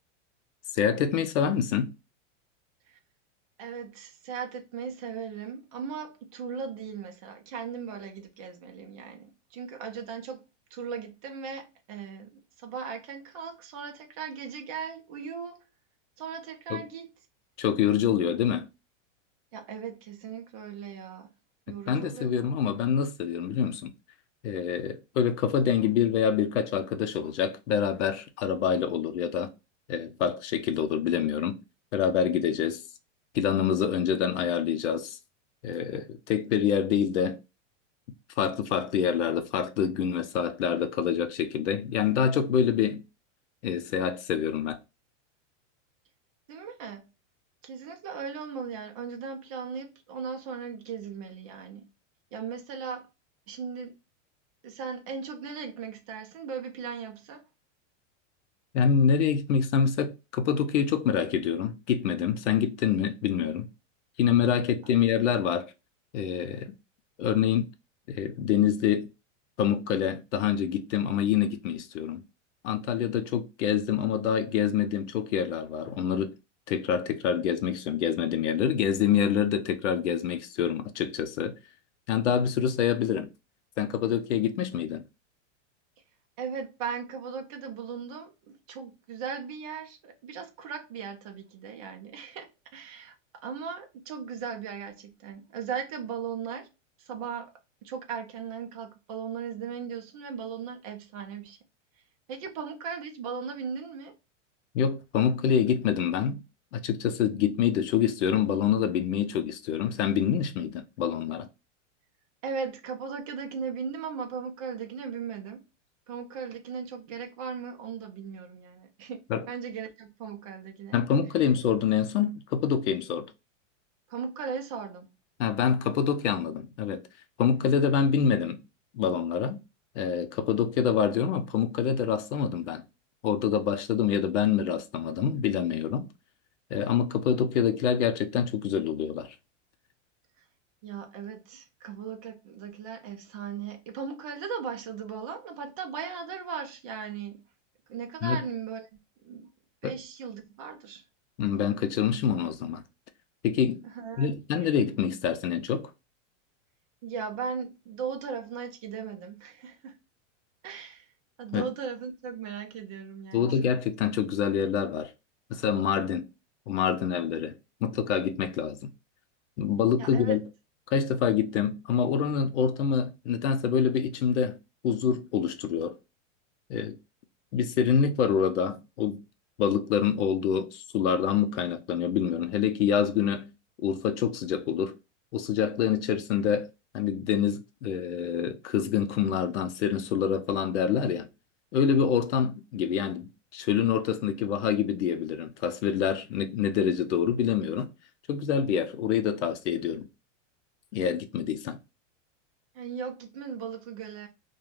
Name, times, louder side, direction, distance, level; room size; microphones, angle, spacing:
voice 1, 0.7-1.9 16.7-16.8 17.6-18.7 21.9-23.9 24.4-29.5 29.9-31.6 31.9-32.8 33.3-35.2 35.6-37.4 38.4-43.0 43.6-44.8 58.7-63.7 64.2-65.7 66.1-66.7 67.2-67.7 68.1-69.1 69.6-72.2 72.6-76.3 76.7-81.6 82.1-83.3 83.8-85.1 104.7-106.4 106.7-111.5 119.3-119.5 120.9-123.3 125.4-127.0 127.4-128.6 128.9-129.6 129.9-132.8 133.2-136.1 136.7-139.3 148.2-148.4 149.8-150.0 151.4-152.8 153.4-153.8 154.2-155.9 161.5-161.7 163.3-165.1 165.5-166.3 166.7-167.5 167.8-168.9 169.6-170.5 170.9-174.6 174.8-176.0 176.7-177.0 177.5-179.2 179.6-183.5 183.8-185.0 185.3-186.7 186.9-191.3 191.7-197.9 198.3-200.1 200.9-201.8, left 8 dB, 65° left, 0.6 m, -26 dB
voice 2, 3.6-10.4 10.7-15.6 16.2-17.1 19.5-21.3 21.7-22.3 46.5-47.1 47.6-51.9 52.3-53.1 53.5-53.9 54.6-57.4 86.4-93.2 93.4-96.7 97.1-97.5 97.8-101.6 102.3-104.1 112.4-115.6 116.1-121.0 121.4-121.5 124.1-125.1 140.8-147.4 147.9-148.9 149.2-149.5 149.8-151.0 153.8-154.3 157.0-160.0 160.6-161.1 161.4-163.7 170.0-170.4 202.7-204.3, right 6 dB, 30° right, 0.4 m, -37 dB
2.4 x 2.2 x 3.1 m
supercardioid pair, 170°, 38 cm